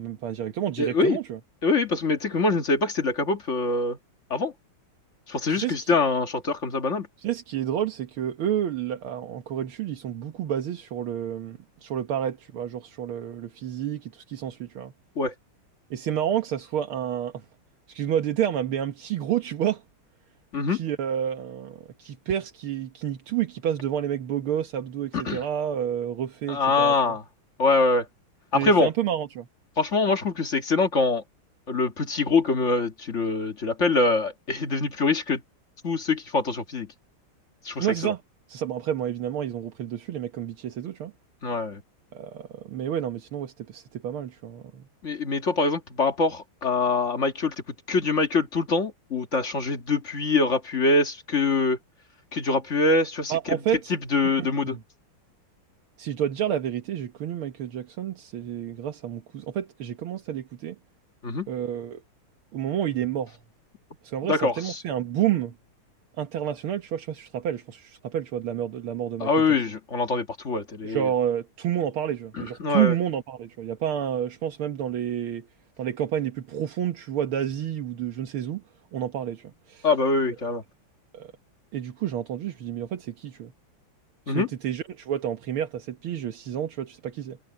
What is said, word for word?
Même pas directement, directement, oui. tu vois. Oui, parce que mais tu sais que moi je ne savais pas que c'était de la K-pop euh, avant. Je pensais juste que c'était un chanteur comme ça banal. Tu sais, ce qui est drôle, c'est que eux, là, en Corée du Sud, ils sont beaucoup basés sur le, sur le paraître, tu vois, genre sur le, le physique et tout ce qui s'ensuit, tu vois. Ouais. Et c'est marrant que ça soit un, excuse-moi des termes, mais un petit gros, tu vois, mm-hmm. qui, euh, qui perce, qui, qui nique tout et qui passe devant les mecs beaux gosses, abdos, et cetera, euh, refait, et cetera. Ah, ouais, ouais, ouais. Après, bon. C'est un peu marrant, tu vois. Franchement, moi, je trouve que c'est excellent quand le petit gros, comme euh, tu le, tu l'appelles, euh, est devenu plus riche que tous ceux qui font attention physique. Je trouve ouais, ça excellent. C'est ça. Bon, après, moi, évidemment, ils ont repris le dessus, les mecs comme B T S et tout, tu vois. Ouais. Euh, mais ouais, non, mais sinon, ouais, c'était, c'était pas mal, tu vois. Mais, mais toi, par exemple, par rapport à Michael, t'écoutes que du Michael tout le temps, ou t'as changé depuis rap U S, que, que du rap U S, tu vois, c'est ah, quel, fait, quel type de, de mode? Si je dois te dire la vérité, j'ai connu Michael Jackson, c'est grâce à mon cousin. En fait, j'ai commencé à l'écouter mm-hmm. euh, au moment où il est mort. Parce qu'en vrai, ça a tellement fait un boom international, tu vois, je sais pas si tu te rappelles, je pense que tu te rappelles, tu vois, de la mort de, de, la mort de Michael Jackson. Ah oui, oui je, on l'entendait partout à la télé. Genre, euh, tout le monde en parlait, tu vois. Genre, ouais. Tout le monde en parlait, tu vois. Il y a pas un, je pense même dans les, dans les campagnes les plus profondes, tu vois, d'Asie ou de je ne sais où, on en parlait, tu vois. Ah bah oui, oui carrément. Euh, et du coup, j'ai entendu, je me dis, mais en fait, c'est qui, tu vois? Mm-hmm. T'étais jeune, tu vois, t'es en primaire, t'as sept piges, six ans, tu vois, tu sais pas qui c'est.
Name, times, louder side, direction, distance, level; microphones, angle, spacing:
voice 1, 0.0-1.4 5.5-6.0 7.2-14.9 15.9-17.5 17.9-19.8 20.7-27.1 28.5-29.5 37.8-38.2 38.5-41.1 42.1-44.9 53.3-53.9 54.4-54.8 56.0-60.8 61.5-62.0 62.5-63.4 64.0-65.5 66.2-69.3 70.8-75.5 75.8-78.6 78.9-79.9 81.1-81.3 81.7-83.5 84.3-87.4, right 10 dB, 75° right, 2.0 m, -29 dB
voice 2, 0.8-1.2 1.6-4.0 4.3-4.5 5.3-7.1 15.2-15.3 20.5-20.8 25.1-25.4 26.5-27.2 27.6-28.1 28.5-28.9 29.8-31.2 31.7-35.4 35.8-36.9 37.7-38.1 41.4-41.8 45.0-47.6 47.9-51.8 52.3-53.6 53.9-54.8 61.2-61.5 64.3-64.8 69.2-71.1 72.4-72.9 79.8-80.6 84.3-84.5, left 3 dB, 35° left, 1.8 m, -24 dB
omnidirectional pair, 2.4 m